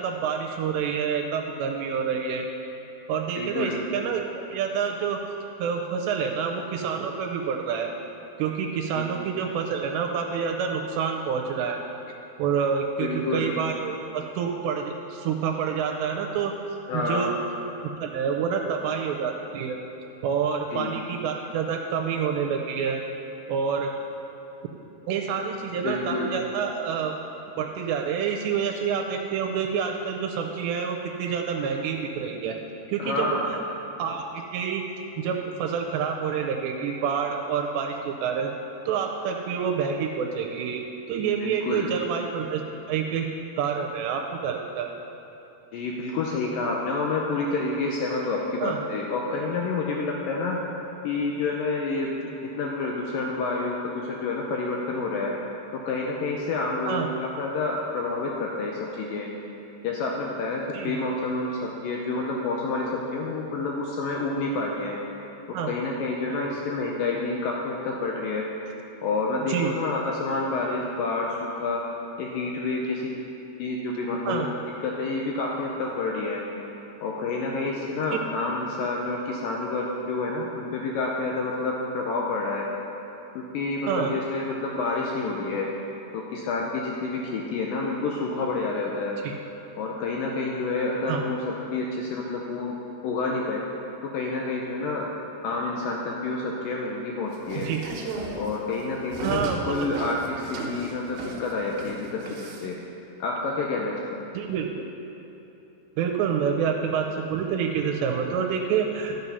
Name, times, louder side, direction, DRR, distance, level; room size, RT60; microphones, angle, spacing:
voice 1, 0.0-2.5 3.1-5.2 5.6-7.9 8.4-11.8 12.4-16.5 16.9-17.3 18.0-19.8 20.2-23.0 23.5-23.9 25.1-27.2 27.6-32.6 32.9-33.6 34.0-34.8 35.2-38.5 38.9-40.8 41.1-42.6 42.9-43.3 43.6-44.9 48.6-48.8 56.9-57.1 60.7-60.9 65.5-65.7 69.5-69.7 74.3-74.5 83.9-84.1 89.2-89.4 91.1-91.3 97.5-97.9 99.2-99.7 104.3-104.9 106.0-109.2, right 7 dB, 85° right, 2 dB, 2.8 m, -28 dB
voice 2, 3.4-3.8 8.9-9.0 13.0-13.5 16.9-17.3 20.7-20.9 25.8-26.3 33.0-33.5 41.4-41.9 45.7-50.6 51.0-52.1 52.6-55.3 55.7-59.3 59.8-65.0 65.6-68.4 69.0-71.8 72.2-73.1 73.6-74.4 74.8-76.4 77.0-82.7 83.4-85.7 86.1-89.2 89.8-92.7 93.0-93.6 94.1-95.0 95.4-97.7 98.4-102.1 102.4-102.8 103.2-104.0, left 3 dB, 85° left, -1 dB, 2.0 m, -28 dB
sound 1, 97.3-102.7, right 3 dB, 70° right, 2.8 m, -36 dB
12.0 x 7.5 x 5.5 m, 2.9 s
omnidirectional pair, 4.9 m